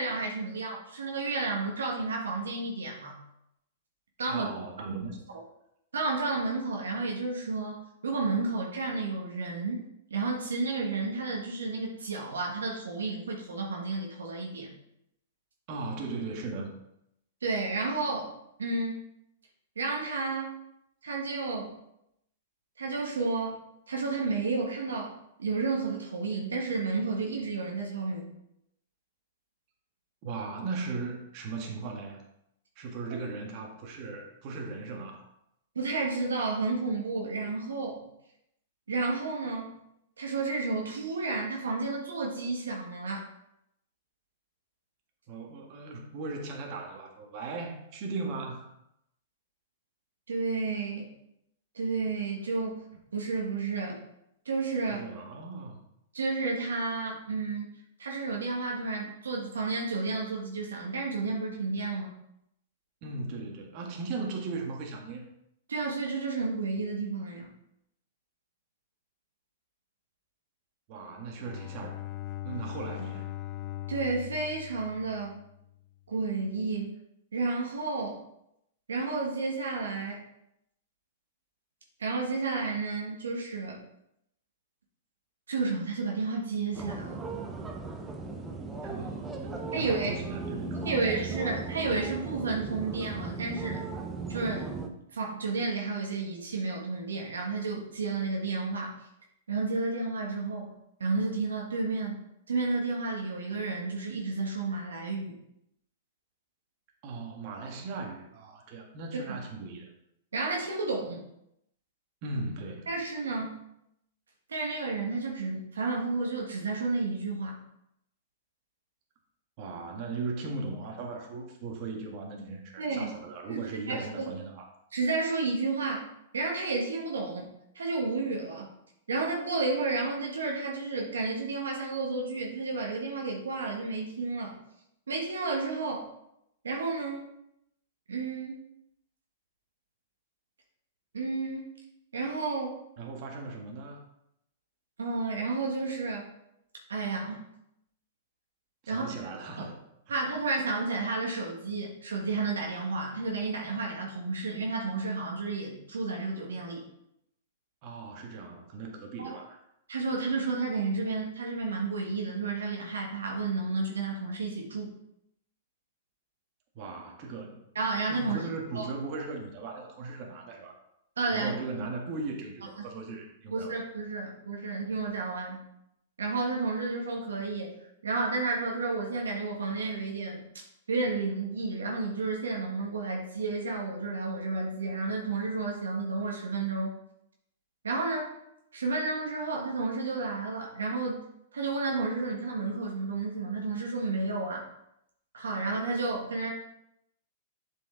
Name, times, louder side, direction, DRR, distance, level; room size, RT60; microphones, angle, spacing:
voice 1, 0.0-3.2 4.2-4.5 4.9-5.1 5.9-14.7 17.4-18.3 18.6-19.0 19.7-20.5 21.0-21.8 22.8-25.1 25.4-28.3 35.7-38.0 38.9-39.7 40.2-43.3 50.3-51.1 51.7-54.0 54.4-55.1 56.1-57.7 58.0-62.1 65.7-67.5 73.9-75.4 76.1-76.9 77.3-78.2 78.9-80.2 82.0-83.8 85.5-87.2 89.7-90.1 90.8-93.8 94.3-94.7 95.1-98.9 99.5-100.7 101.0-105.4 109.3-109.4 110.3-111.2 112.9-113.6 114.5-117.6 122.8-123.2 123.5-124.3 124.9-127.5 127.7-128.7 129.1-134.6 135.1-136.1 136.6-137.3 138.1-138.6 141.1-141.7 142.1-142.8 145.0-146.3 146.9-147.5 148.9-149.3 149.6-149.7 150.1-156.8 159.2-159.4 159.9-164.9 167.7-168.4 168.7-168.9 171.2-171.5 171.8-171.9 173.5-175.6 176.2-177.7 178.0-180.5 180.9-186.9 187.8-188.3 188.7-191.3 191.5-194.6 195.3-196.5, right 3 dB, 80° right, -1 dB, 1.4 m, -31 dB
voice 2, 4.3-5.2 15.7-16.7 30.2-32.3 32.7-35.3 45.3-48.7 54.9-55.8 63.0-65.2 70.9-72.1 72.4-73.3 88.8-91.1 107.0-109.9 112.2-112.9 119.6-124.7 143.0-144.0 148.8-149.8 157.8-159.6 166.7-167.6 168.1-170.8 171.3-173.8, right 3 dB, 45° right, 1 dB, 1.6 m, -38 dB
Bowed string instrument, 71.3-75.8, left 14 dB, 40° left, 0.4 m, -40 dB
sound 1, 86.7-94.9, right 4 dB, 15° right, 0.9 m, -37 dB
7.6 x 5.2 x 3.7 m, 0.79 s
hypercardioid pair, 115°, 0 cm